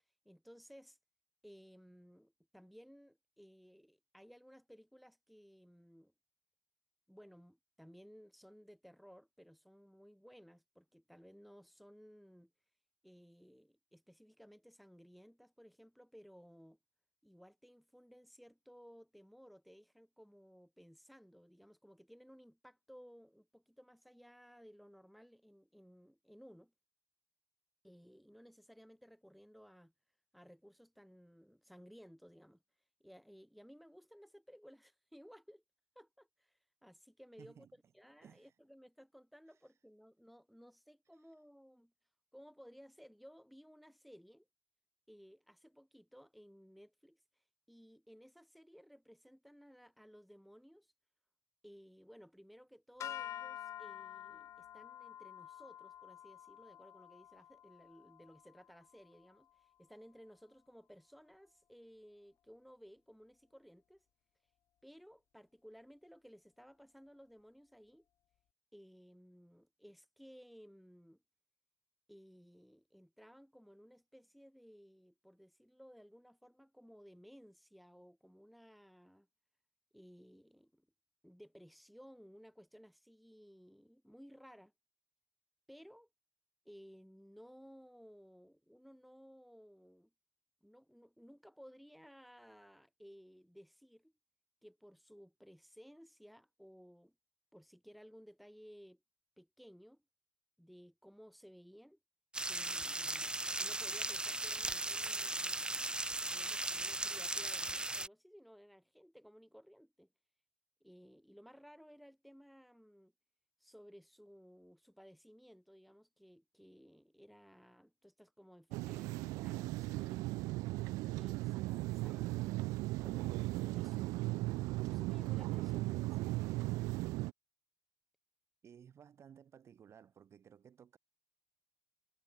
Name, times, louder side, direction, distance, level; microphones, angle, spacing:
voice 1, 0.3-1.0 1.4-6.1 7.1-12.5 13.0-16.8 17.2-26.7 27.8-29.9 30.3-32.6 33.0-35.6 36.0-41.9 42.3-44.5 45.1-47.2 47.7-50.9 51.6-64.0 64.8-68.1 68.7-71.2 72.1-79.3 79.9-80.9 81.2-84.7 85.7-86.1 86.7-90.1 90.6-94.1 94.6-97.2 97.5-99.0 99.4-100.0 100.6-102.0 102.5-105.9 106.2-110.1 110.8-113.1 113.6-120.6 121.0-122.6 123.0-124.1 124.8-126.4, equal, ahead, 6.9 m, -59 dB
voice 2, 37.4-37.7 38.2-38.5 128.6-131.0, right 8 dB, 60° right, 1.7 m, -58 dB
sound 1, 53.0-59.4, left 10 dB, 65° left, 0.9 m, -49 dB
sound 2, 102.3-108.1, right 2 dB, 15° right, 1.2 m, -37 dB
Escalator - Metro Noise, 118.7-127.3, right 21 dB, 85° right, 0.6 m, -37 dB
supercardioid pair, 55°, 5 cm